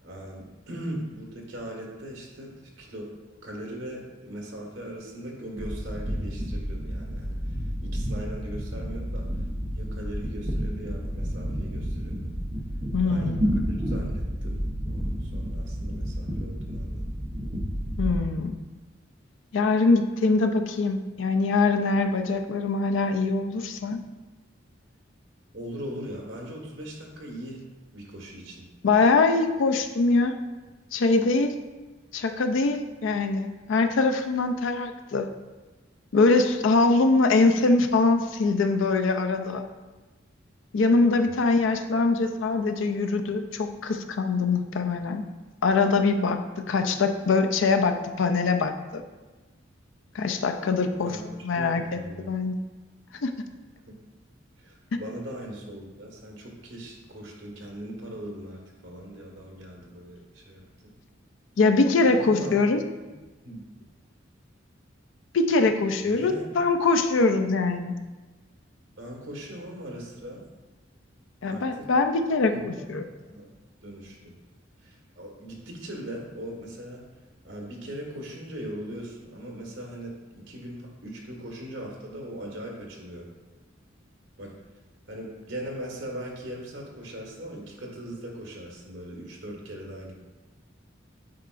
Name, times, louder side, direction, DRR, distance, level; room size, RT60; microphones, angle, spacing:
voice 1, 0.0-3.1 3.4-9.5 9.8-12.3 13.0-14.6 14.9-17.1 25.5-27.6 27.9-28.7 51.0-52.3 53.9-54.0 54.6-60.9 62.1-62.7 63.0-63.1 63.4-63.6 66.0-66.6 69.0-70.4 71.4-71.9 72.5-73.5 73.8-74.3 74.8-77.0 77.4-83.3 84.4-84.5 85.1-90.1, equal, 80° right, -1 dB, 1.5 m, -40 dB
sound 1, 5.6-18.2, equal, 30° right, 0.8 m, -30 dB
voice 2, 12.9-13.4 18.0-18.6 19.5-24.0 28.8-30.3 30.9-31.6 32.1-35.3 36.1-39.7 40.7-45.2 45.6-49.0 50.1-51.1 51.4-52.0 52.3-52.5 53.2-53.3 61.6-62.8 65.3-68.0 71.4-73.0, left 3 dB, 90° left, 7 dB, 0.4 m, -23 dB
8.4 x 4.6 x 2.5 m, 1.2 s
head